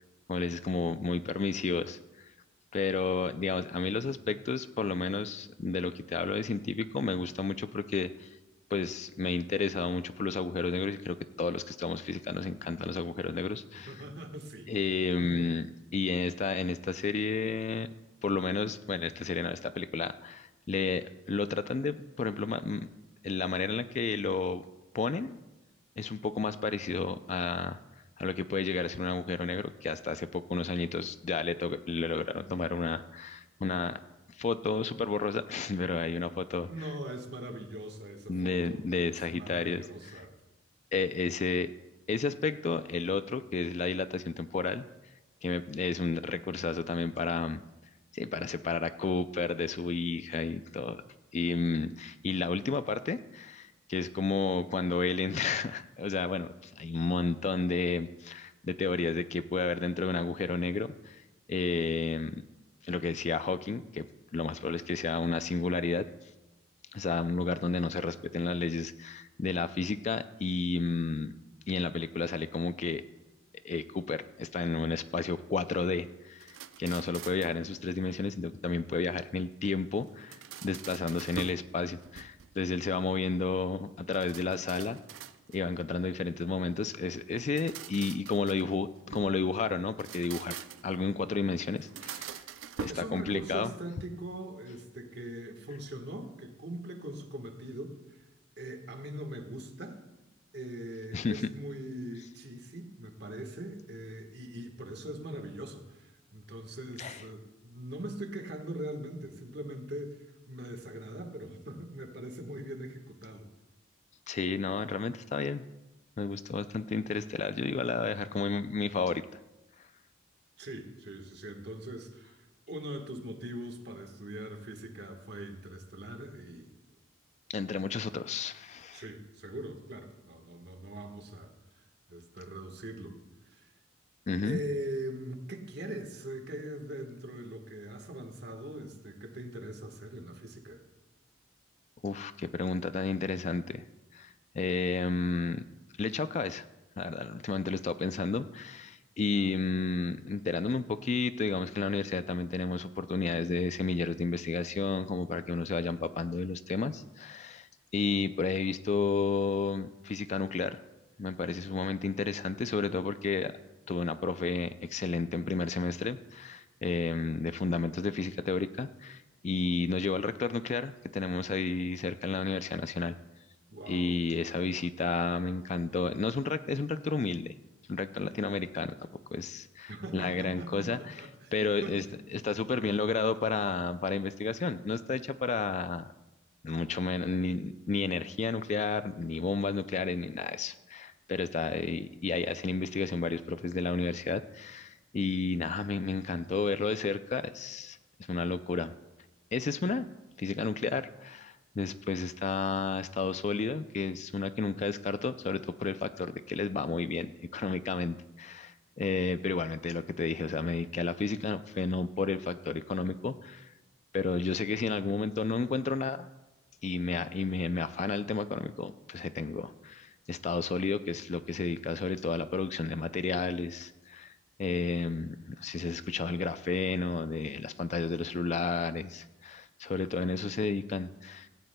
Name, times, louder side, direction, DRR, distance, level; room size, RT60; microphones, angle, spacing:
voice 1, 0.3-2.0 2.7-8.3 8.7-14.0 14.7-15.7 15.9-17.9 18.2-22.8 23.2-24.6 24.9-25.4 26.0-27.8 28.2-34.0 34.3-36.7 38.3-40.2 40.9-41.7 42.1-44.9 45.4-47.6 48.1-51.0 51.3-61.2 61.5-62.4 62.8-64.1 64.3-66.0 66.9-71.3 71.7-73.0 73.6-85.0 85.5-92.4 92.8-93.7 101.1-101.4 107.0-107.2 114.3-115.6 116.2-119.2 127.5-129.0 134.3-134.6 142.0-143.8 144.1-145.6 146.0-146.7 147.0-157.7 157.9-160.8 161.2-163.5 163.9-173.1 173.9-177.5 177.9-178.9 179.3-181.1 181.5-182.0 182.3-186.1 186.6-198.0 198.3-198.9 199.5-200.1 200.4-213.7 214.1-216.3 216.8-224.3 224.6-231.5, left 4 dB, 35° left, 13 dB, 0.3 m, -32 dB
voice 2, 13.9-14.7 15.2-15.5 15.9-16.0 36.7-38.8 39.3-40.3 92.9-98.2 98.6-100.0 100.5-113.5 120.6-122.4 122.7-126.7 128.9-131.5 132.1-133.2 133.5-133.7 134.4-140.8 173.7-174.1 179.9-182.3, right 1 dB, 55° right, 5 dB, 1.3 m, -41 dB
sound 1, 76.4-77.6 80.0-81.7 82.0-82.6 84.1-85.7 87.3-89.4 89.9-91.0 91.8-93.6, right 7 dB, 85° right, 0.4 m, -44 dB
17.5 x 15.0 x 2.2 m, 1.0 s
head